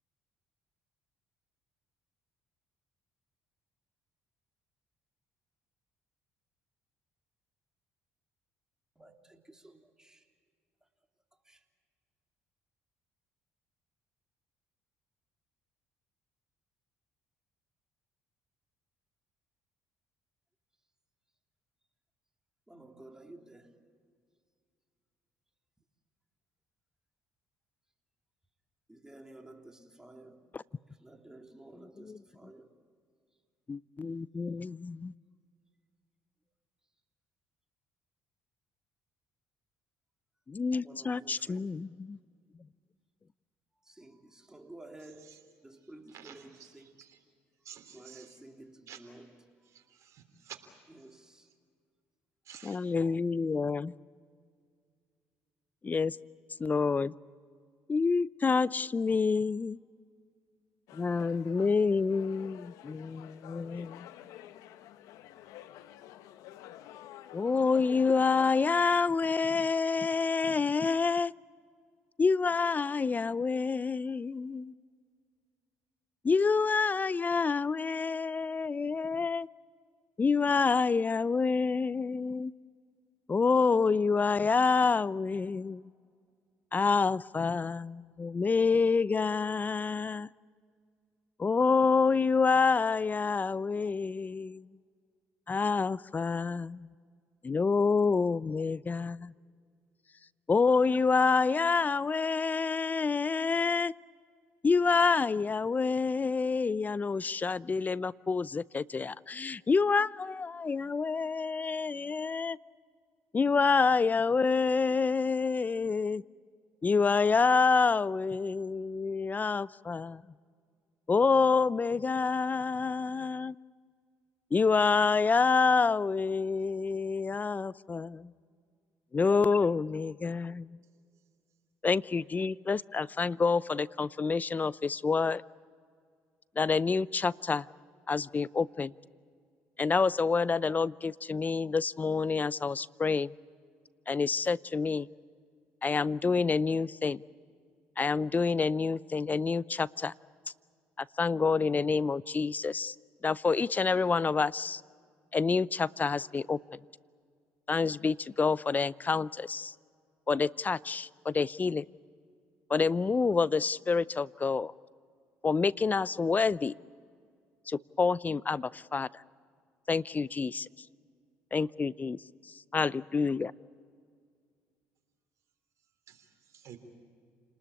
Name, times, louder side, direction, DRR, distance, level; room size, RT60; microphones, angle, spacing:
voice 1, 8.9-10.2 11.4-11.6 22.7-23.8 28.9-30.4 30.9-32.7 40.8-41.9 43.8-47.0 47.9-49.3 50.9-51.5, right 2 dB, 10° right, 3 dB, 3.4 m, -53 dB
voice 2, 33.7-35.1 40.5-42.2 52.6-53.9 55.8-56.2 56.6-57.1 57.9-59.8 60.9-64.1 67.3-71.3 72.2-74.7 76.2-79.5 80.2-82.5 83.3-85.9 86.7-90.3 91.4-94.7 95.5-96.9 97.4-99.3 100.5-103.9 104.6-112.6 113.3-116.2 116.8-120.2 121.1-123.6 124.5-128.3 129.1-130.8 131.8-135.4 136.6-137.7 138.1-138.9 139.8-143.3 144.1-145.1 145.8-147.2 148.0-150.1 151.0-153.0 153.2-154.8 155.3-156.6 157.7-159.7 160.3-161.8 162.7-164.7 165.4-166.7 167.7-169.2 169.9-170.9 171.5-172.2 172.4-173.5, left 4 dB, 30° left, 20 dB, 0.6 m, -28 dB
voice 3, 46.1-46.7 47.0-47.2 47.7-48.3 48.9-49.0 49.7-50.6 52.5-52.8 176.1-176.8, right 9 dB, 60° right, 6 dB, 3.6 m, -51 dB
sound 1, 60.9-68.6, left 13 dB, 75° left, 0.9 m, -49 dB
28.5 x 20.0 x 8.7 m, 2.1 s
supercardioid pair, 65°, 6 cm